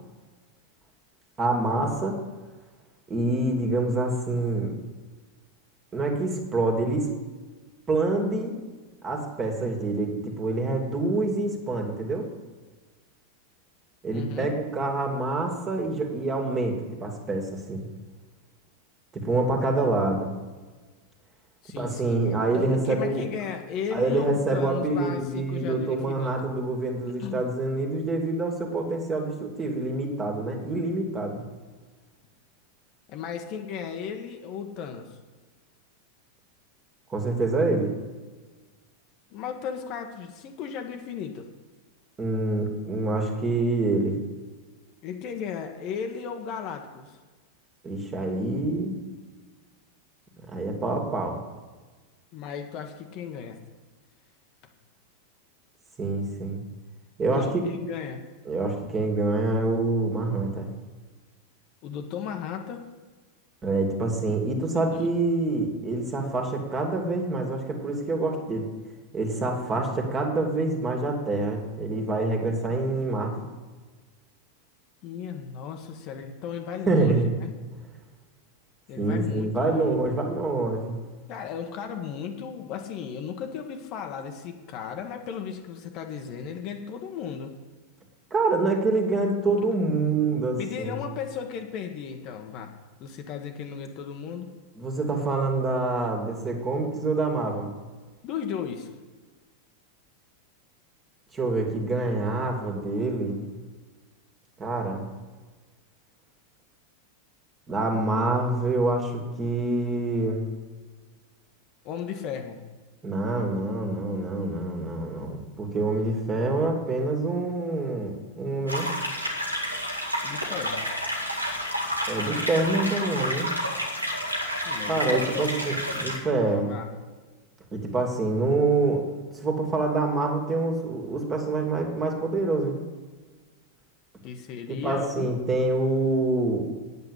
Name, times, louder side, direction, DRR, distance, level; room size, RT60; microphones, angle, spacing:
voice 1, 1.4-2.2 3.1-4.7 5.9-7.1 7.9-8.5 9.0-12.3 14.0-17.9 19.1-20.3 21.8-23.2 23.9-31.4 37.1-37.9 42.2-44.2 47.8-48.9 50.5-51.4 56.0-56.6 57.2-57.6 58.5-60.7 63.6-68.7 69.1-73.3 76.9-77.4 79.0-81.0 88.3-91.0 94.8-97.7 101.3-103.4 104.6-105.1 107.7-110.5 113.0-118.9 122.1-123.5 124.9-126.7 127.7-129.1 129.3-132.8 134.7-136.7, right 2 dB, 20° right, 2 dB, 2.4 m, -26 dB
voice 2, 14.1-14.5 21.6-26.5 27.2-27.5 33.1-35.2 39.3-41.5 45.0-47.2 52.3-53.6 57.3-58.2 61.8-62.9 64.9-65.1 75.0-77.5 78.9-80.0 81.3-87.5 89.8-89.9 90.6-92.7 93.0-94.5 98.2-98.9 111.8-112.6 120.2-120.9 124.6-125.8 126.4-126.9 134.2-135.3, left 7 dB, 40° left, 4 dB, 1.3 m, -35 dB
sound 1, 118.7-126.2, equal, 90° right, 2.0 m, -30 dB
9.5 x 8.3 x 8.0 m, 1.3 s
figure-of-eight pair, 90°, 0 cm